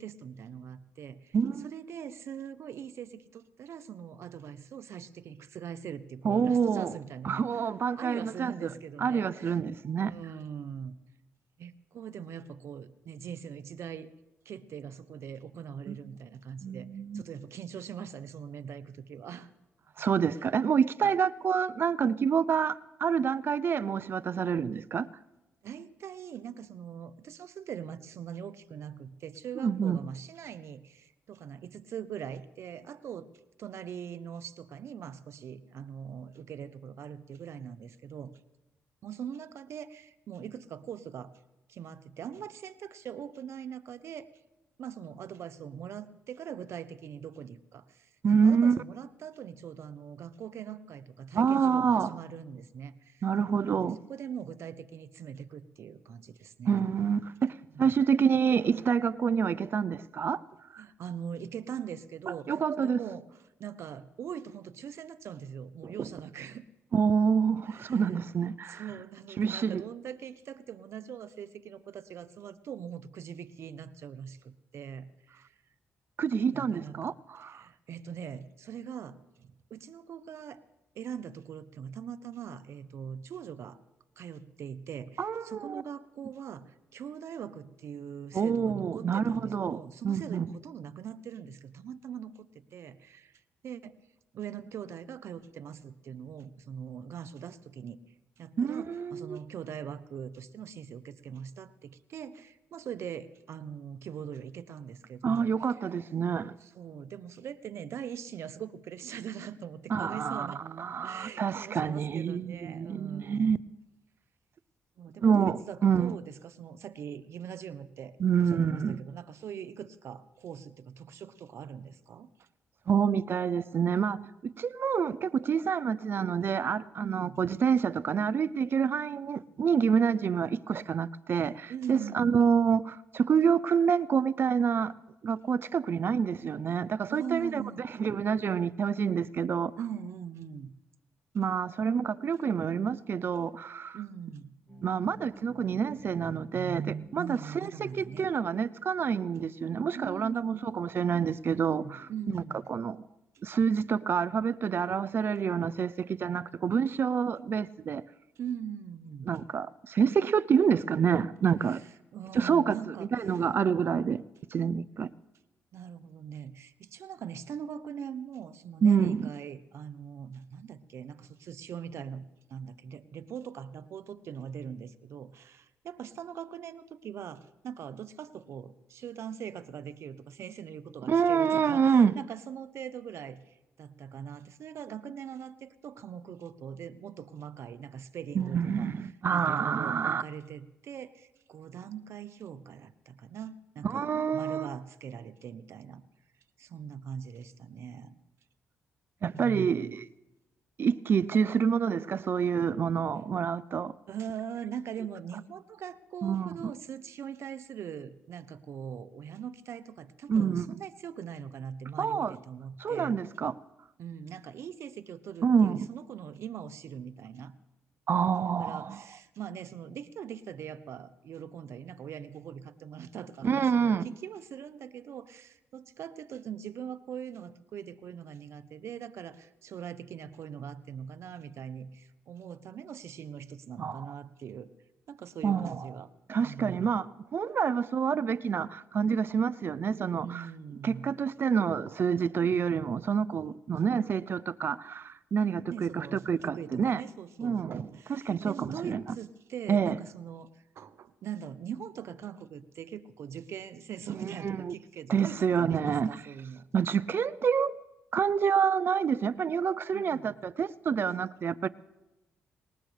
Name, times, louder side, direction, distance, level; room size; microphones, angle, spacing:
voice 1, 0.0-1.4 1.6-7.6 8.0-9.6 10.0-10.9 11.6-14.1 14.4-16.9 17.1-19.5 21.0-21.1 25.6-33.3 33.6-38.3 39.0-41.3 41.7-44.3 44.8-48.1 48.4-53.2 53.7-56.9 57.7-57.9 60.8-63.3 63.6-66.7 67.6-68.2 68.6-75.5 76.5-77.1 77.4-80.6 81.0-83.8 84.2-93.3 93.6-94.1 94.3-98.0 98.4-105.5 106.6-113.5 115.0-118.1 118.4-122.5 127.0-127.4 131.7-132.4 137.1-137.8 139.8-140.7 143.9-144.6 147.1-148.3 149.9-150.7 152.1-152.6 158.4-159.4 161.7-161.8 162.1-163.1 165.7-188.9 189.3-196.0 196.6-198.2 199.3-199.9 204.1-213.2 214.0-217.5 218.6-234.7 235.1-236.1 236.4-237.0 240.2-241.1 245.7-250.5 250.7-256.7 259.9-260.4, right 8 dB, 70° right, 0.8 m, -42 dB
voice 2, 1.3-1.7 6.2-6.9 7.2-8.5 9.0-10.1 15.9-16.0 16.6-17.2 20.0-25.1 29.6-30.0 48.2-48.8 51.3-52.1 53.2-54.0 56.7-60.4 60.7-60.8 62.5-63.0 65.8-66.1 66.9-68.8 69.4-69.8 76.2-77.6 85.2-85.8 88.3-90.5 98.6-99.4 105.2-106.6 109.9-110.5 110.8-113.6 115.2-116.1 118.2-119.0 122.9-134.9 135.2-139.7 141.3-144.0 144.8-152.1 152.3-152.4 152.7-153.0 153.4-158.0 159.3-161.8 162.3-164.2 164.5-165.1 168.8-169.3 181.1-182.1 188.3-190.2 193.8-194.7 199.2-200.0 200.8-203.9 206.2-206.7 210.3-210.7 212.0-212.4 212.8-213.5 215.4-215.9 218.1-219.0 223.4-224.1 233.8-234.1 235.4-235.8 236.3-237.1 237.3-240.5 240.8-247.0 247.4-249.0 249.7-250.0 254.2-254.7 255.1-256.1 256.7-257.8 258.1-261.7, right 7 dB, 50° right, 0.5 m, -27 dB
sound 1, 144.7-152.7, right 1 dB, 25° left, 6.2 m, -55 dB
19.5 x 19.5 x 3.4 m
cardioid pair, 75°, 5 cm